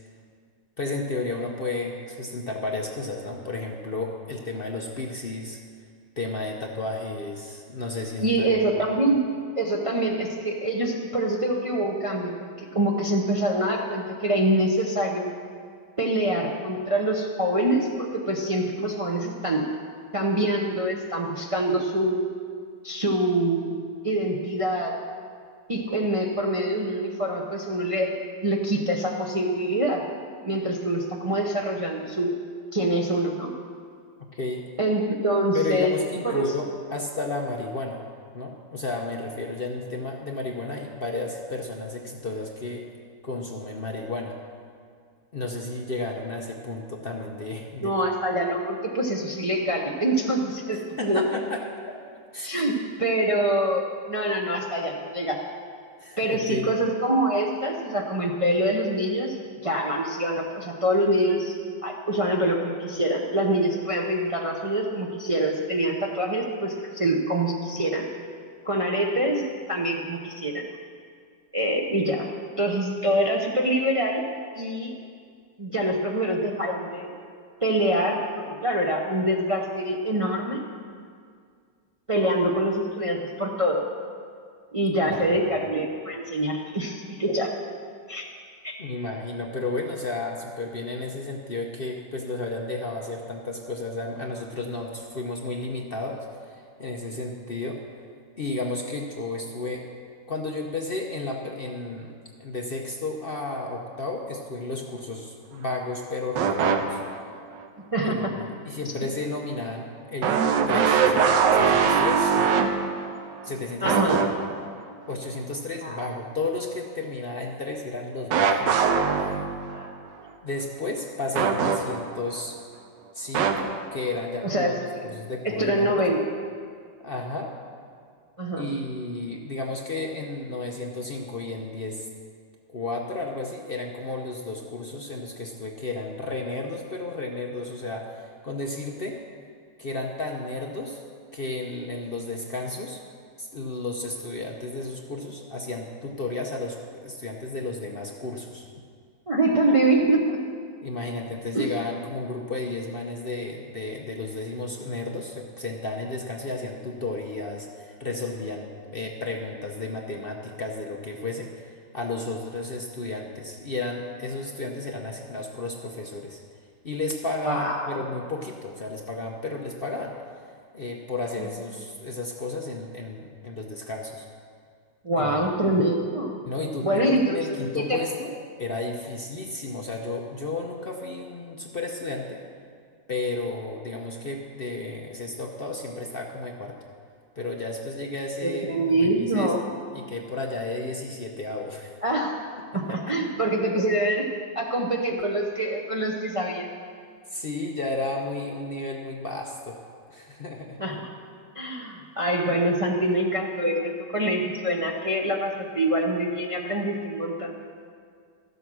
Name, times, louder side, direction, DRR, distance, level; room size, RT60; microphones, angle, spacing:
voice 1, 0.8-5.6 6.2-8.5 34.3-34.7 35.5-38.0 38.3-42.8 43.2-44.4 45.3-47.9 50.7-52.0 52.3-52.6 56.0-56.7 85.0-85.3 88.8-97.8 98.4-99.8 100.3-102.1 102.4-107.0 108.0-110.4 110.7-112.7 113.4-114.0 115.1-118.9 120.4-122.6 123.1-124.7 125.0-126.1 127.0-127.5 128.6-132.1 132.7-139.2 139.8-141.0 141.3-143.0 143.4-148.7 150.8-166.4 166.8-170.1 170.7-174.3 175.2-175.5 176.5-178.3 178.6-182.4 183.1-186.8 187.4-191.9 192.9-193.2 197.3-200.8, left 2 dB, 50° left, 1 dB, 0.7 m, -32 dB
voice 2, 8.2-9.2 9.6-15.3 16.0-19.7 20.1-22.3 22.8-23.8 24.0-25.0 25.7-30.0 30.4-32.3 32.7-33.5 34.8-35.9 36.2-36.5 47.8-51.2 52.4-55.5 56.2-59.4 59.6-61.6 61.8-68.1 68.6-70.7 71.5-72.3 72.6-74.2 74.5-75.0 75.6-77.1 77.6-80.6 82.1-83.8 84.7-87.6 88.1-88.3 88.6-88.7 107.9-108.3 113.8-114.2 115.8-116.0 119.7-119.9 124.4-124.9 125.4-126.2 128.4-128.7 149.3-150.4 151.5-151.7 167.4-168.0 175.0-176.3 176.8-177.6 177.9-178.1 188.4-189.6 192.0-192.5 192.7-194.3 194.5-196.7 200.8-201.1 201.5-207.5, right 1 dB, 40° right, -1 dB, 0.4 m, -25 dB
sound 1, 106.4-107.2 107.7-107.8 110.2-113.5 113.9-114.7 118.3-119.8 121.4-122.2 123.3-123.6, right 6 dB, 85° right, 1.4 m, -22 dB
13.0 x 7.9 x 6.1 m, 2.1 s
omnidirectional pair, 1.9 m